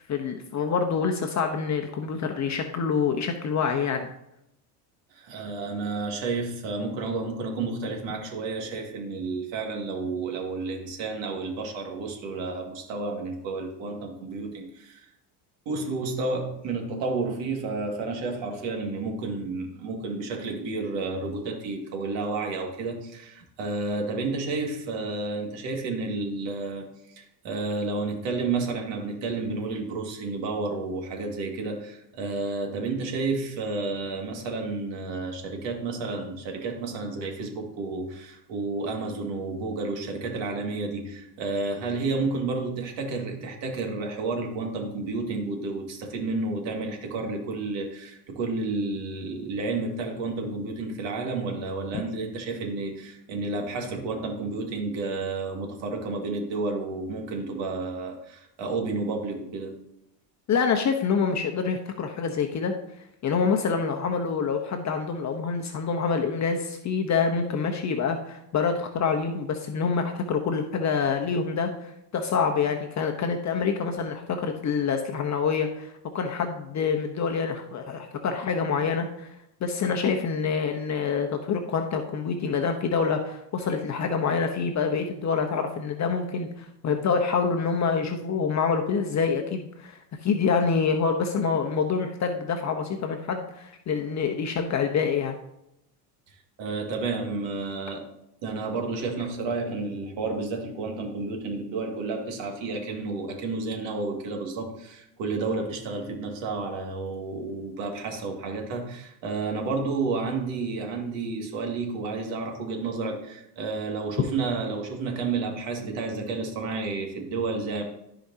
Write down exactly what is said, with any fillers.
في ال... فبرضه لسه صعب ان الكمبيوتر يشكله يشكل وعي يعني. آه، انا شايف آه، ممكن أكون ممكن اكون مختلف معاك شويه. شايف ان ال- فعلا لو لو الانسان او البشر وصلوا لمستوى من الكوانتم كومبيوتنج، وصلوا مستوى من التطور فيه، ف- فانا شايف حرفيا ان ممكن ممكن بشكل كبير آه، الروبوتات يتكون لها وعي او كده. آه، طب انت شايف آه، انت شايف ان ال- آه، لو هنتكلم مثلا، احنا بنتكلم بنقول البروسيسنج باور وحاجات زي كده. آه، طب انت شايف آه، مثلا آه، شركات مثلا شركات مثلا زي فيسبوك و- وامازون وجوجل والشركات العالمية دي، آه، هل هي ممكن برضو تحتكر تحتكر حوار الكوانتم كومبيوتنج وت- وتستفيد منه وتعمل احتكار لكل لكل ال- العلم بتاع الكوانتم كومبيوتنج في العالم؟ ولا ولا انت انت شايف ان ان الابحاث في الكوانتم كومبيوتنج آه، متفرقة ما بين الدول وممكن تبقى اوبن وبابليك وكده؟ لا انا شايف ان هم مش هيقدروا يحتكروا حاجه زي كده. يعني هم مثلا لو عملوا لو حد عندهم لو مهندس عندهم عمل انجاز فيه ده ممكن ماشي يبقى براءة اختراع ليهم، بس ان هم يحتكروا كل حاجه ليهم ده ده صعب يعني. كان- كانت امريكا مثلا احتكرت الاسلحه النوويه، او كان حد من الدول يعني احتكر حاجه معينه. بس انا شايف ان ان تطوير الكوانتم كومبيوتنج ده في دوله وصلت لحاجه معينه فيه، بقى بقيه الدول هتعرف ان ده ممكن، ويبداوا يحاولوا ان هم يشوفوا هم عملوا كده ازاي. اكيد اكيد يعني هو بس المو- الموضوع محتاج دفعة بسيطة من حد لان يشجع الباقي يعني. آه، تمام. آه، انا برضو شايف نفس رايك ان الحوار بالذات الكوانتم كومبيوتنج الدول كلها بتسعى فيه، اكنه اكنه زي النووي كده بالظبط. كل دوله بتشتغل فيه بنفسها وعلى وبابحاثها وبحاجاتها. آه، انا برضو عندي عندي سؤال ليك وعايز اعرف وجهة نظرك. آه، لو شفنا لو شفنا كم الابحاث بتاع الذكاء الاصطناعي في الدول زي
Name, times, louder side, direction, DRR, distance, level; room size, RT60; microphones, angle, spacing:
voice 1, 0.1-4.1 60.5-62.8 63.2-79.3 79.6-95.4, left 5 dB, 35° left, 4 dB, 0.9 m, -26 dB
voice 2, 5.1-15.1 15.7-26.9 27.2-59.7 96.3-98.1 98.4-117.8, right 3 dB, 65° right, 2 dB, 2.2 m, -31 dB
14.0 x 5.0 x 2.8 m, 0.82 s
supercardioid pair, 90°, 49 cm